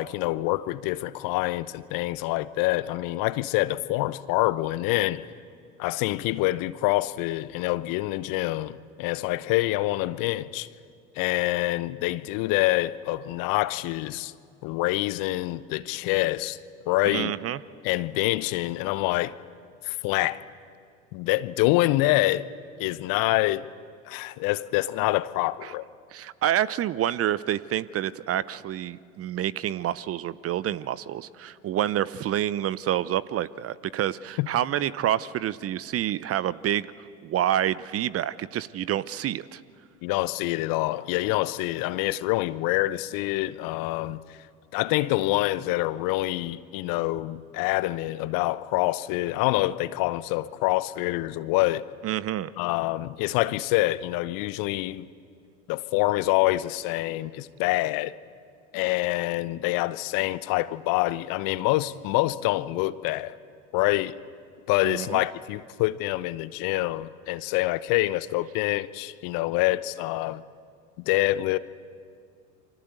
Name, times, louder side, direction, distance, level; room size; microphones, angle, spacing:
voice 1, 0.0-5.3 5.8-10.7 11.2-14.3 14.6-16.6 16.9-17.3 17.8-19.3 19.8-20.4 21.1-22.4 22.8-23.7 24.0-25.8 34.4-34.5 40.0-44.2 44.7-51.9 52.6-55.1 55.7-58.1 58.7-63.3 63.7-64.1 64.7-70.4 71.0-71.6, left 18 dB, 50° left, 1.0 m, -26 dB
voice 2, 17.0-17.6 25.6-25.7 26.1-36.9 37.2-39.6 52.0-52.5 64.8-65.2, right 12 dB, 35° right, 0.7 m, -28 dB
29.0 x 25.0 x 8.1 m
hypercardioid pair, 75°, 43 cm